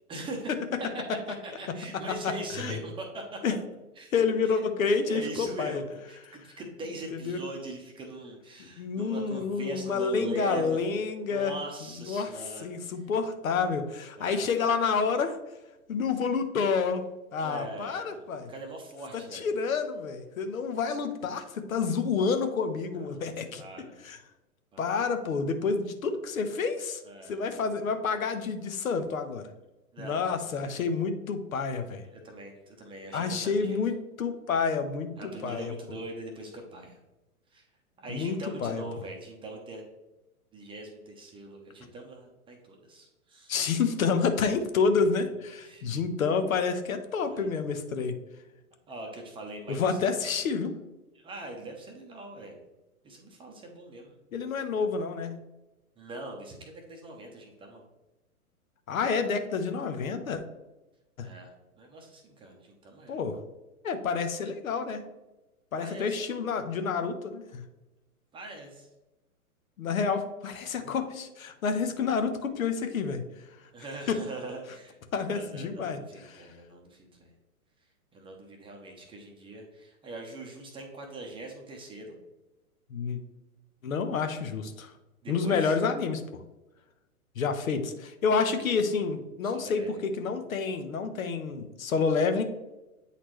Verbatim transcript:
Mas é isso mesmo. Ele virou crente e ficou pai. Fica dez episódios, ele fica num, numa conversa. Uma lenga-lenga. Nossa, Nossa insuportável. Aí chega lá na hora, não vou lutar. Ah, é, para, pai. O cara é mó forte. Você tá tirando, velho. Você não vai lutar. Você tá zoando comigo, moleque. Ah, para, pô. Depois de tudo que você fez, é. você vai fazer, vai pagar de, de santo agora. Não. Nossa, achei muito paia, velho. Eu também, eu também. Achei também. muito paia, muito ah, paia. Muito doido e depois fica paia. Aí juntamos de novo, velho. Juntamos até vigésimo terceiro lugar. Juntamos tá em todas. Gintama tá em todas, né? Gintama parece que é top mesmo esse trem. Ó, oh, que eu te falei. Mas eu vou até assistir, viu? Ah, ele deve ser legal, velho. Isso me fala se é bom mesmo. Ele não é novo, não, né? Não, esse aqui é década de noventa, Gintama. Ah, é década de noventa? É, um negócio assim, cara. Gintama é. Pô, é, parece ser legal, né? Parece, parece. até o estilo de Naruto, né? Parece. Na real, parece a cópia. Parece que o Naruto copiou isso aqui, velho. Parece demais. Eu não duvido, velho. Eu não duvido realmente que hoje em dia. Aí, ó, Jujutsu está em quadragésimo terceiro. Não acho justo. Depois... Um dos melhores animes, pô. Já feitos. Eu acho que, assim, não sei por que que não tem, não tem Solo Leveling.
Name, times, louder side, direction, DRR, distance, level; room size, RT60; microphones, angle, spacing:
voice 1, 0.1-0.5 0.9-3.4 4.0-4.1 4.5-4.6 4.9-10.8 11.3-12.7 14.2-14.5 17.4-19.5 22.9-23.2 23.6-23.9 24.7-24.9 27.0-27.4 29.9-30.9 32.0-33.8 35.2-37.0 37.5-37.7 38.0-39.8 40.5-43.5 45.6-45.9 47.2-47.5 48.9-50.1 51.1-52.6 53.0-54.2 56.0-57.9 61.2-61.5 61.8-63.2 65.8-66.3 68.3-68.9 73.7-75.0 75.3-77.3 78.1-82.2 85.2-85.7 88.4-88.6 89.4-89.9, right 2 dB, 10° right, 1 dB, 0.8 m, -42 dB
voice 2, 2.2-2.8 3.4-3.5 4.1-5.8 7.1-7.4 8.6-11.5 12.1-15.4 15.9-17.1 17.3-18.5 19.3-23.6 24.0-24.2 24.8-27.0 27.3-29.5 30.0-32.0 33.1-35.7 38.1-38.8 43.5-48.1 49.7-50.7 54.3-55.4 58.9-60.4 61.2-61.3 63.1-63.4 63.8-65.0 65.7-67.6 69.8-73.2 74.1-74.2 75.1-76.5 82.9-83.2 83.8-84.9 85.3-86.2 87.4-92.4, left 5 dB, 65° left, 7 dB, 1.0 m, -29 dB
8.4 x 4.2 x 3.1 m, 1.0 s
hypercardioid pair, 120°, 44 cm